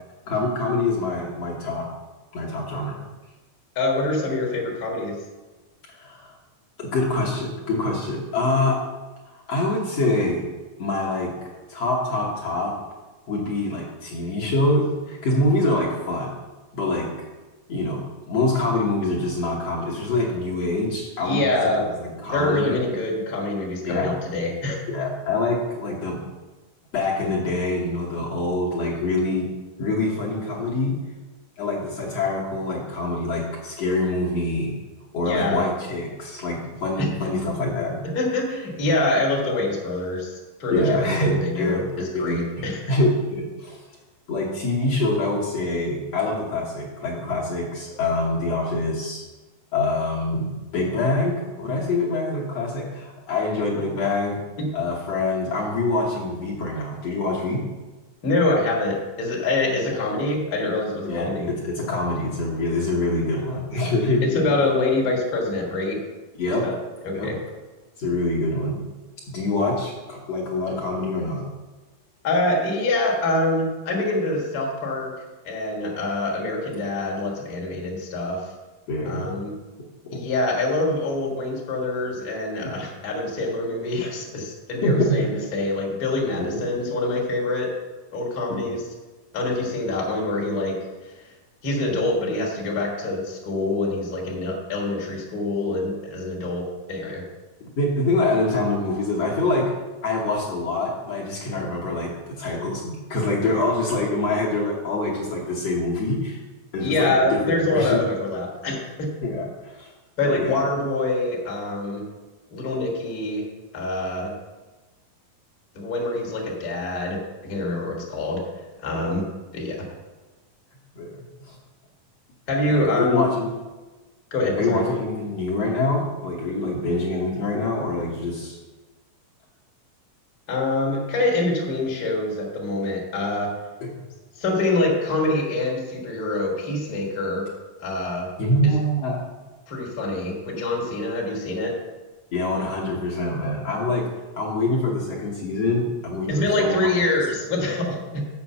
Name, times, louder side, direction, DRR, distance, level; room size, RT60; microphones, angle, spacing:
voice 1, 0.3-1.9 2.3-3.1 5.9-6.3 6.8-8.8 9.3-10.5 10.8-11.3 11.7-12.7 13.3-16.3 16.7-17.1 17.7-21.4 21.7-22.8 23.8-24.2 24.9-26.2 26.9-29.5 29.8-31.0 31.6-34.8 35.1-38.0 40.7-43.8 44.3-49.2 49.7-54.4 54.7-57.6 61.1-64.6 66.4-66.7 67.1-67.3 68.0-68.9 69.3-71.4 78.9-79.3 80.0-80.3 84.8-85.2 86.4-86.5 88.5-88.6 97.8-99.7 100.0-106.4 106.7-108.0 109.2-109.9 110.2-110.6 120.9-121.6 122.7-123.5 124.6-128.6 133.8-134.1 138.4-139.2 142.3-144.0 144.4-147.0, left 2 dB, 60° left, -4 dB, 1.9 m, -25 dB
voice 2, 3.7-5.2 21.2-21.9 22.2-24.8 35.2-35.6 37.0-37.1 38.1-42.9 54.6-54.7 58.2-61.5 64.2-66.0 66.6-66.7 67.0-67.3 72.2-75.1 75.4-78.5 79.0-79.5 80.1-87.7 88.1-88.8 89.3-90.8 91.0-91.3 91.6-97.2 106.8-109.1 110.2-112.0 112.5-113.4 113.7-114.3 115.7-118.4 118.8-119.2 119.5-119.8 122.5-123.2 124.3-124.8 130.5-133.5 134.4-137.5 137.8-138.3 138.6-138.8 139.7-141.8 146.3-148.3, left 2 dB, 40° left, -1 dB, 1.4 m, -25 dB
7.1 x 6.0 x 6.7 m, 1.2 s
omnidirectional pair, 3.9 m